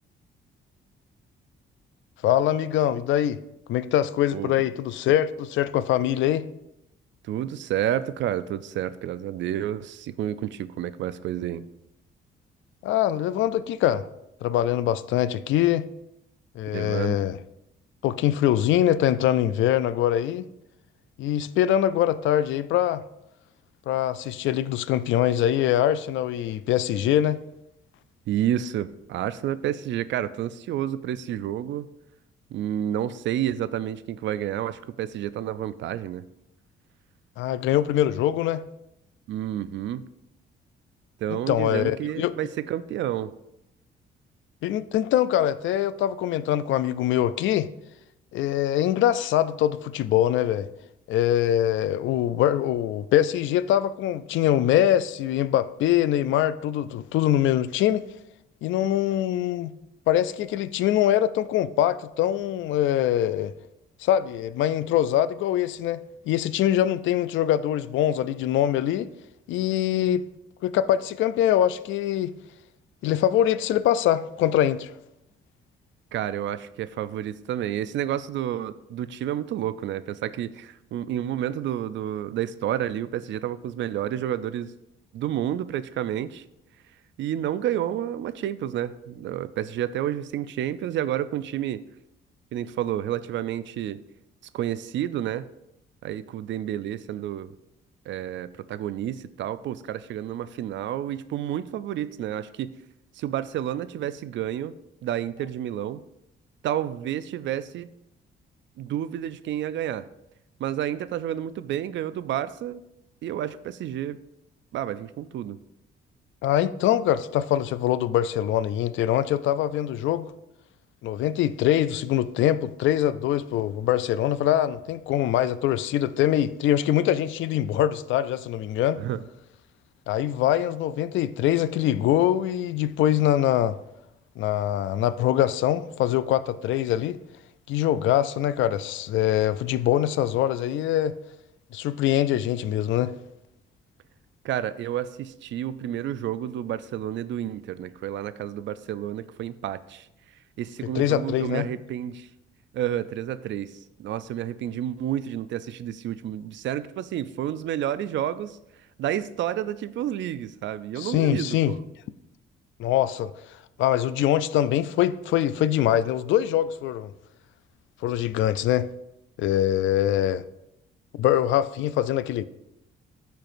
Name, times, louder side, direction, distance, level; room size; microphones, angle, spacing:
voice 1, 2.2-3.4 3.7-6.5 12.8-14.0 14.4-15.9 16.6-17.4 18.0-20.5 21.2-23.0 23.9-27.4 37.4-38.6 41.3-42.3 44.6-47.7 48.3-50.7 51.1-58.0 58.6-59.7 60.1-63.5 64.0-66.0 66.3-69.1 69.5-70.3 70.6-72.3 73.0-74.9 116.4-120.3 121.0-129.0 130.1-133.8 134.4-137.2 137.7-141.1 141.7-143.1 150.9-151.7 161.0-161.7 162.8-163.3 163.8-167.1 168.0-168.9 169.4-170.4 171.1-172.4, left 12 dB, 75° left, 0.4 m, -23 dB
voice 2, 7.2-11.6 16.7-17.2 28.3-31.9 32.5-36.2 39.3-40.1 41.2-43.3 76.1-84.7 85.1-86.4 87.2-91.8 92.5-94.0 94.5-95.5 96.0-97.5 98.1-102.7 103.1-104.7 105.0-106.0 106.6-107.9 108.8-110.1 110.6-112.8 113.2-114.2 114.7-115.6 129.0-129.2 144.4-150.1 150.6-152.3 152.7-158.6 159.0-161.8, right 11 dB, 70° right, 0.4 m, -30 dB
13.5 x 4.6 x 2.6 m
cardioid pair, 90°, 20 cm